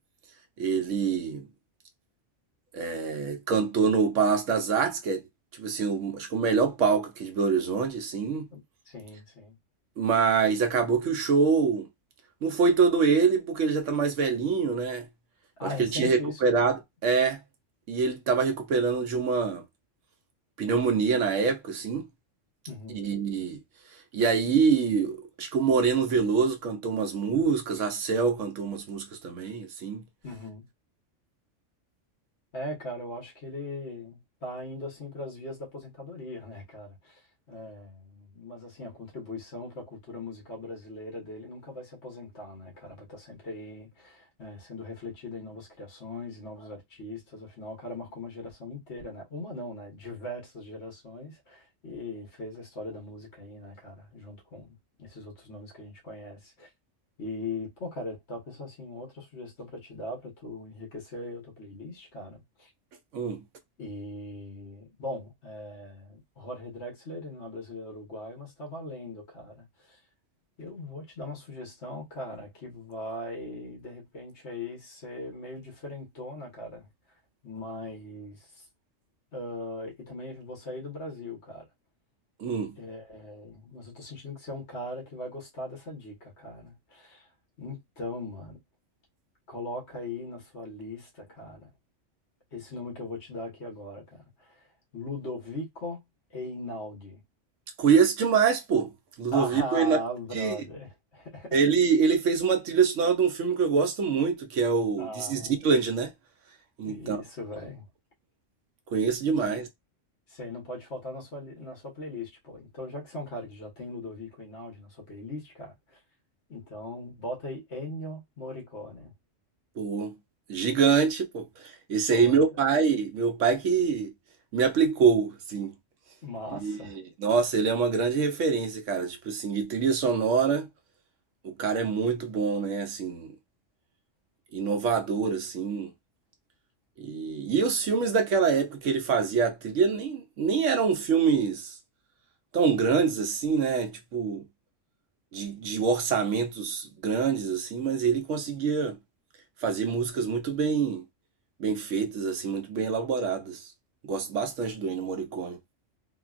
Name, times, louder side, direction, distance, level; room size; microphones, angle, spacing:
voice 1, 0.6-1.5 2.7-5.2 5.6-8.5 10.0-11.9 12.4-15.1 15.6-17.4 17.9-19.6 20.6-22.1 22.9-23.6 24.1-30.0 63.1-63.4 82.4-82.7 97.8-98.9 99.2-100.0 100.3-100.6 101.5-106.1 106.8-107.2 108.9-109.7 119.8-120.1 120.5-124.1 124.5-125.7 126.5-130.7 131.4-133.3 134.5-135.9 137.0-141.7 142.5-144.4 145.3-149.0 149.6-151.0 151.6-153.7 154.0-155.6, right 5 dB, 75° right, 1.0 m, -25 dB
voice 2, 8.5-9.5 15.6-16.6 22.7-23.0 30.2-30.7 32.5-37.2 37.5-56.7 57.2-62.7 63.8-70.0 70.6-76.9 77.4-78.6 79.3-81.6 82.8-87.3 87.6-88.6 89.5-91.7 92.5-94.6 94.9-96.0 96.3-97.2 99.3-101.6 105.0-105.6 106.8-107.9 109.4-109.6 110.3-116.0 116.5-119.1 122.1-122.4 122.9-123.0 126.2-127.0, left 1 dB, 60° left, 1.6 m, -39 dB
3.7 x 2.2 x 2.4 m
omnidirectional pair, 1.3 m